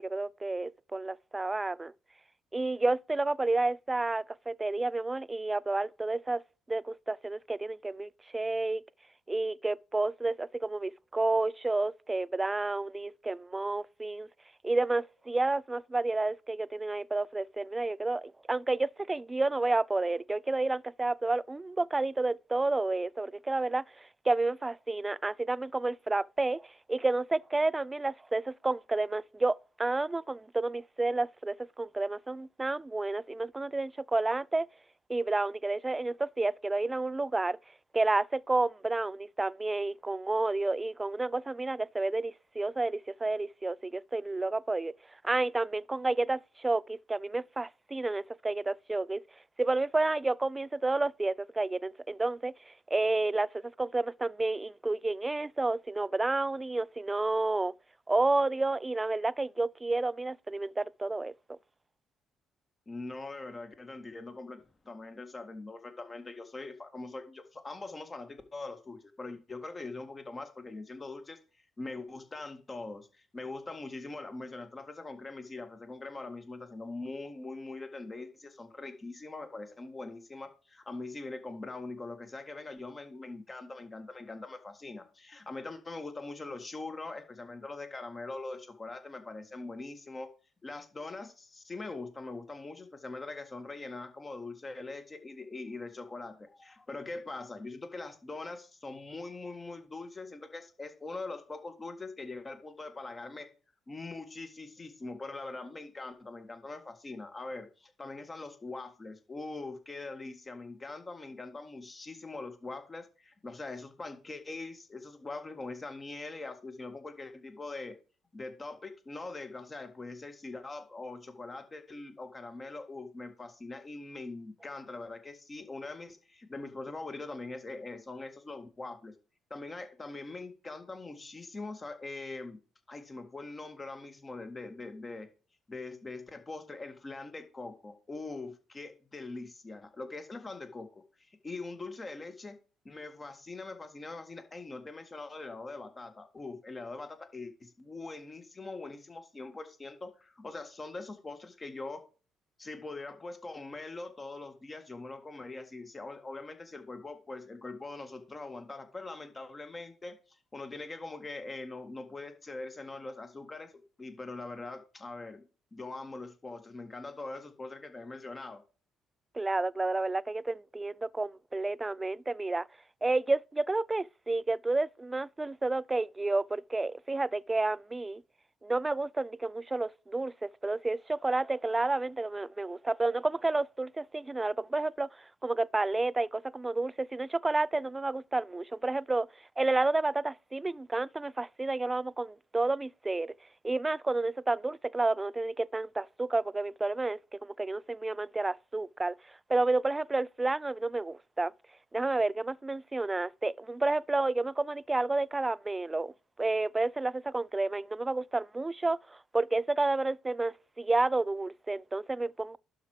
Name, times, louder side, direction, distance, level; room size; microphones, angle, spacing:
voice 1, 0.0-1.9 2.5-6.4 6.7-8.8 9.3-14.3 14.6-34.7 35.1-37.6 37.9-44.9 45.2-49.2 49.6-57.7 58.1-61.6 169.3-172.7 173.0-178.2 178.6-185.1 185.4-189.3 189.6-193.3 193.6-199.1 199.5-201.5 201.9-206.1 206.4-212.6, right 2 dB, 20° right, 0.3 m, -30 dB
voice 2, 62.9-71.4 71.8-90.3 90.6-103.5 103.9-118.0 118.3-129.1 129.5-132.6 132.9-135.3 135.7-142.6 142.8-152.0 152.6-160.2 160.5-163.7 164.0-168.6, left 3 dB, 30° left, 1.8 m, -42 dB
11.5 x 4.8 x 4.7 m
hypercardioid pair, 45°, 0 cm